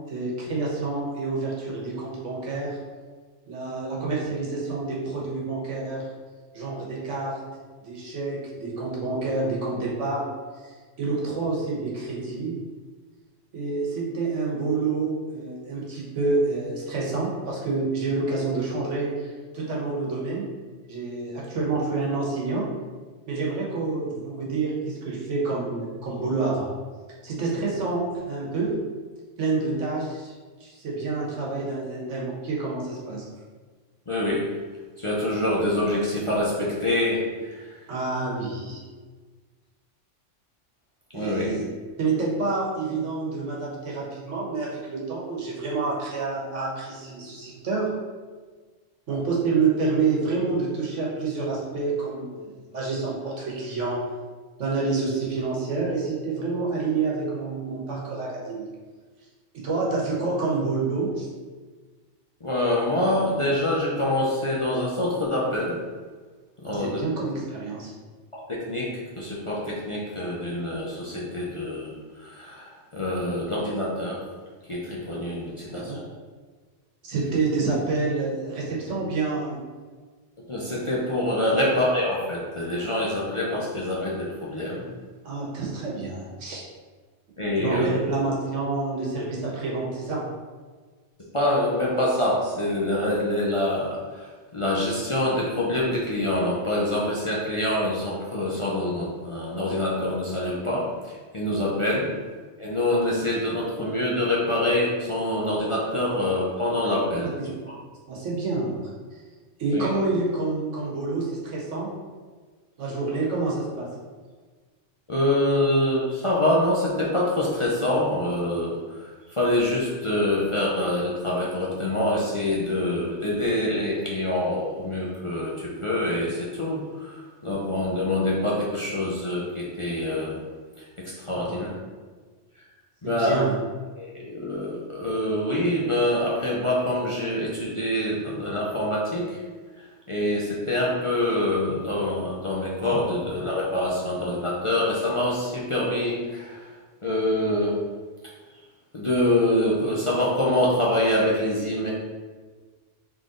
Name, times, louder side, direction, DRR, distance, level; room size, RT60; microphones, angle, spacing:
voice 1, 0.1-2.8 3.5-6.1 6.5-7.4 7.8-12.6 13.5-20.5 20.9-22.7 23.3-26.7 27.2-28.8 29.4-30.3 30.6-33.2 37.9-38.8 41.1-41.6 42.0-47.9 49.1-54.0 54.6-58.7 59.5-61.3 66.7-67.9 75.7-76.0 77.0-79.6 85.2-86.6 87.6-90.2 107.4-107.5 108.1-109.2 109.6-111.9 112.8-113.9 131.3-131.6 133.0-133.5 142.9-143.0, right 3 dB, 80° right, -4 dB, 1.4 m, -28 dB
voice 2, 34.1-34.5 35.0-37.7 41.1-41.5 62.4-65.8 66.6-67.0 68.3-71.9 72.2-74.2 74.7-76.1 80.5-84.9 87.4-87.9 91.3-102.1 102.6-107.3 109.7-109.9 115.1-130.4 130.8-131.7 133.0-133.4 134.0-139.4 139.8-146.7 147.0-147.8 148.2-148.3 148.9-151.9, left 1 dB, 35° left, -6 dB, 0.6 m, -25 dB
3.8 x 3.3 x 3.8 m, 1.4 s
omnidirectional pair, 1.3 m